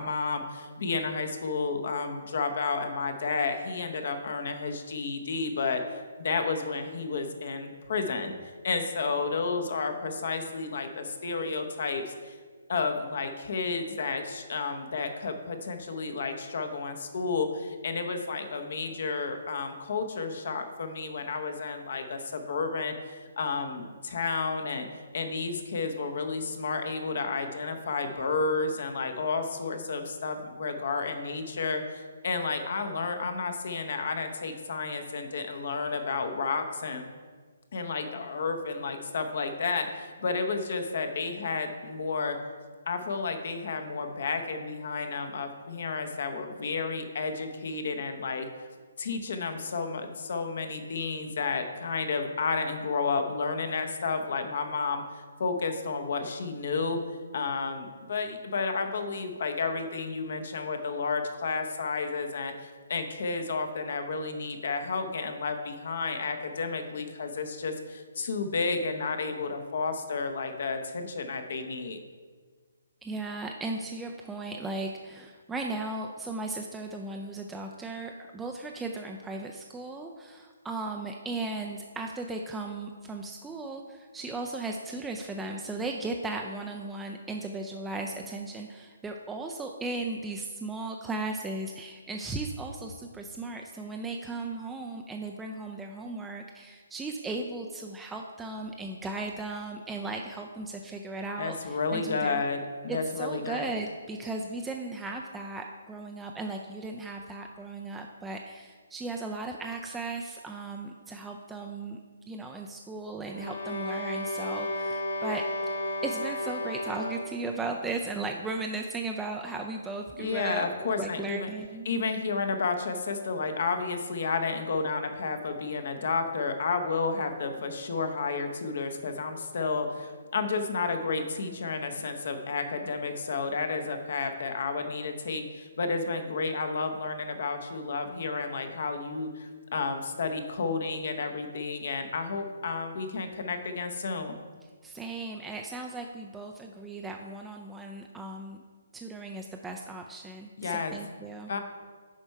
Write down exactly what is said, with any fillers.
mom being a high school um, dropout, and my dad, he ended up earning his G E D, but that was when he was in prison. And so those are precisely like the stereotypes of like kids that um, that could potentially like struggle in school. And it was like a major um, culture shock for me when I was in like a suburban um, town, and and these kids were really smart, able to identify birds and like all sorts of stuff regarding nature. And like I learned, I'm not saying that I didn't take science and didn't learn about rocks and and like the earth and like stuff like that, but it was just that they had more, I feel like they had more backing behind them of parents that were very educated and like teaching them so much, so many things that kind of, I didn't grow up learning that stuff. Like my mom focused on what she knew. Um, but but I believe like everything you mentioned with the large class sizes and, and kids often that really need that help getting left behind academically because it's just too big and not able to foster like the attention that they need. Yeah, and to your point, like right now, so my sister, the one who's a doctor, both her kids are in private school. Um, and after they come from school, she also has tutors for them. So they get that one-on-one individualized attention. They're also in these small classes, and she's also super smart. So when they come home and they bring home their homework, she's able to help them and guide them and like help them to figure it out. That's really and do their- good. It's That's so really good. good because we didn't have that growing up, and like you didn't have that growing up, but she has a lot of access um, to help them, you know, in school and help them learn. So, but it's been so great talking to you about this and like reminiscing about how we both grew Yeah, up, of course. like And even, learning. even hearing about your sister, like obviously I didn't go down a path of being a doctor. I will have to for sure hire tutors because I'm still, I'm just not a great teacher in a sense of academics. So that is a path that I would need to take. But it's been great. I love learning about you, love hearing like how you um, study coding and everything. And I hope um, we can connect again soon. Same. And it sounds like we both agree that one-on-one um, tutoring is the best option. So Yes. thank you. Uh,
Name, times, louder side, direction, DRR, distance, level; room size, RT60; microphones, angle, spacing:
voice 1, 0.0-12.4 12.7-24.9 25.1-37.0 37.7-42.4 42.9-48.5 49.0-57.0 57.3-72.0 101.4-103.7 120.2-121.5 121.8-144.4 150.6-150.9 151.5-151.6, left 4 dB, 60° left, 6 dB, 0.8 m, -31 dB
voice 2, 73.0-102.4 102.9-112.0 112.3-115.4 116.0-120.7 121.0-121.9 144.8-148.6 148.9-151.5, right 2 dB, 10° right, 2 dB, 0.4 m, -36 dB
sound 1, 113.3-117.5, left 1 dB, 80° left, 1.4 m, -33 dB
7.4 x 4.4 x 4.5 m, 1.5 s
figure-of-eight pair, 145°, 0 cm